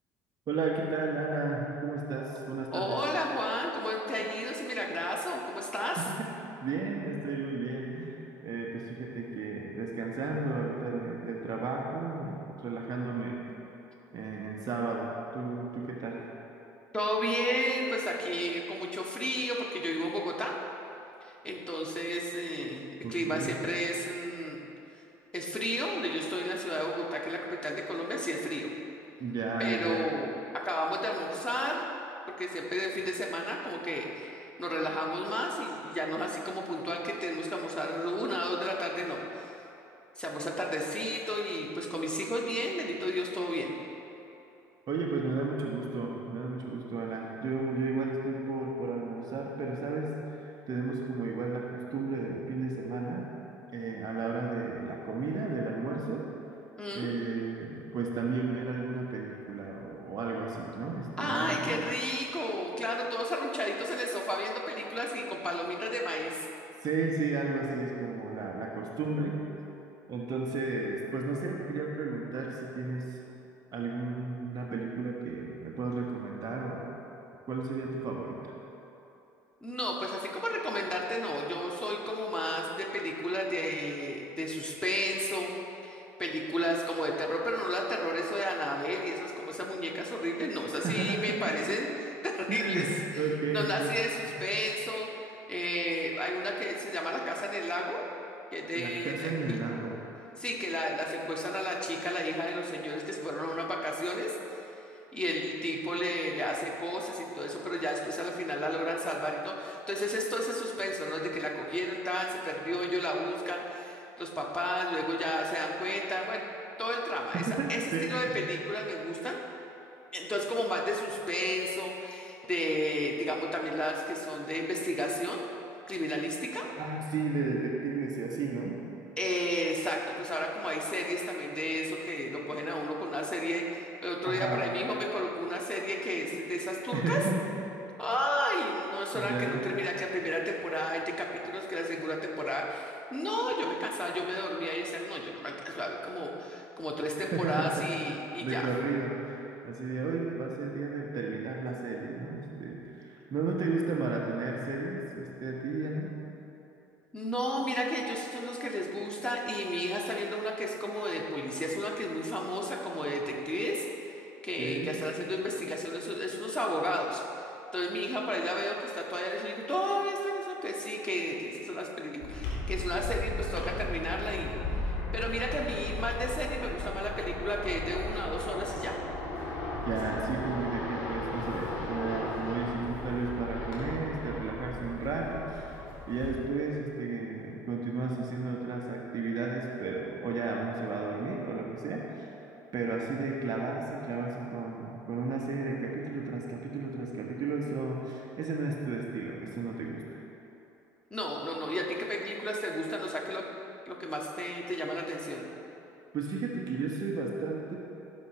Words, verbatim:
Hola, ¿qué tal, Ana? ¿Cómo estás? Buenas Hola tardes. Juan, ¿cómo te ha ido ese milagrazo? ¿Cómo estás? Bien, estoy muy bien. Eh, pues fíjate que descansando ahorita de- del trabajo y relajándome en el sábado. ¿Tú, tú qué tal? Todo bien, pues aquí con mucho frío porque yo vivo en Bogotá, entonces eh, el Ok. clima siempre es, mm, es frío, donde yo estoy en la ciudad de Bogotá, que es la capital de Colombia, sí es frío, Ya, ya. pero acabamos de almorzar porque siempre el fin de semana como que nos relajamos más y, y ya no es así como puntual que tenemos que almorzar una o dos de la tarde, no, se almuerza tardecito y pues con mis hijos bien, bendito Dios, todo bien. Oye, pues me da mucho gusto, me da mucho gusto, Ana. Yo, yo igual estoy por, por almorzar, pero sabes, tenemos como igual la costumbre del fin de semana, eh, a la hora de la comida, del almuerzo. ¿Mm? eh, pues también ver alguna película o, o algo así, ¿no? Este, ¡Ay, qué algo. rico! Claro, todos arrunchaditos en el sofá viendo películas y con palomitas de maíz. Sí, sí, algo así es como la, la costumbre. Entonces, pues no sé, te quería preguntar si tienes alguna película que me puedas recomendar o cuál sería tu favorita. No, pues así como recomendarte, no. Yo soy como más de películas de, de suspenso, películas como de terror, pero no la terror, eso de Annabelle y esas como esas muñecas horribles, no, esas sí me parecen terribles. Ok, No, no, así ok. de suspenso. Eh, hay una que se llama La Casa en el Lago, que es La de, casa en el de- lago. sí, que la, la secuestran a la chica, la hija de los señores que se fueron a unas vacaciones. Y el tipo le, le hace cosas y todo eso, pero ya después a la final la logran salvar y todo. Entonces es todo ese suspenso, ¿no? De que la cogieron, tal, se perdió, ellos la buscan, los papás, luego ya se dan cuenta, bueno, todo el trama. Esa, ese estilo de Sí. películas me gustan. Entonces como más de suspenso, de, digamos, también las que son de investigación criminalística. Ah, sí, de detectives y así, ¿no? Eh, exacto, pues ahora como hay series también de eso que lo cogen a uno con una serie. El otro día por ahí mi Ajá. hijo me colocó una serie que es de esas turcas. Ay, no, eso era que no Ya. termina que la primera temporada, veinte capítulos que la segunda temporada. No, yo me cansaba, yo me dormía y decía, no, yo no me alcanzo a ver como, como tres temporadas y, y De ya. corrido. Así de hoy va a ser día de terminar la serie, ¿no? Este, ¿no, no te gusta maratonear series, este, a ti, Ana? No, mira que ellos son los que les gusta y mi hija está viendo una que es como de policía, es una que es muy famosa, como de detectives, que, que Ok. están haciendo investigaciones, es, es unos abogados. Entonces mi hija por ahí la veo que está todavía en eso y digo, todavía está en eso, que sí, que, que esas son las películas, que es una serie, pues toca terminarla y... Pero mira que a mí más de serie me gusta más la película que es de una o dos horas y ya. Ya, sí, como de que pues, no sé, como, como dices, ¿no? Tal vez para comer, este, relajarse un rato, y ya después, este, continúas haciendo otras actividades, pero, o ya uno se va a dormir o lo que sea, pero así de clavarse, clavarse con, con una serie de capítulo tras capítulo tras capítulo, eso, ese no es tu estilo, eso no te gusta. No, no, no. ¿Y a ti qué películas te gustan? O sea, ¿qué es lo, lo que más te, te llama la atención? Pues fíjate que yo soy bastante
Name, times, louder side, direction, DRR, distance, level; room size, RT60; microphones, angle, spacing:
voice 1, 0.5-3.0 6.0-6.3 6.6-13.4 14.1-16.3 23.0-23.6 29.2-30.1 44.9-53.2 53.7-56.3 56.9-61.8 66.8-69.4 70.1-73.2 73.7-76.9 77.5-78.5 90.8-91.5 92.5-92.9 93.1-93.9 94.2-94.4 98.7-99.9 117.3-118.5 126.8-128.8 134.2-134.7 136.9-137.5 139.1-139.8 147.2-148.0 148.4-156.1 164.6-165.0 179.9-185.7 186.1-192.3 192.7-200.2 206.1-207.8, right 3 dB, 45° right, 0 dB, 1.4 m, -33 dB
voice 2, 2.7-6.1 16.9-20.5 21.2-22.8 23.1-24.6 25.3-28.7 29.6-31.9 32.4-39.7 40.2-43.7 56.8-57.1 61.2-66.5 79.6-85.5 85.8-93.2 93.5-95.1 95.5-98.0 98.5-99.6 100.4-104.4 104.7-104.8 105.1-116.4 116.8-119.4 120.1-125.4 125.9-126.7 129.2-137.2 138.0-148.6 157.1-163.9 164.1-179.0 201.1-203.5 203.9-205.5, equal, 10° left, -2 dB, 1.9 m, -33 dB
sound 1, 172.2-186.3, left 2 dB, 60° left, 2.3 m, -36 dB
16.5 x 6.4 x 3.3 m, 3.0 s
figure-of-eight pair, 55°, 9 cm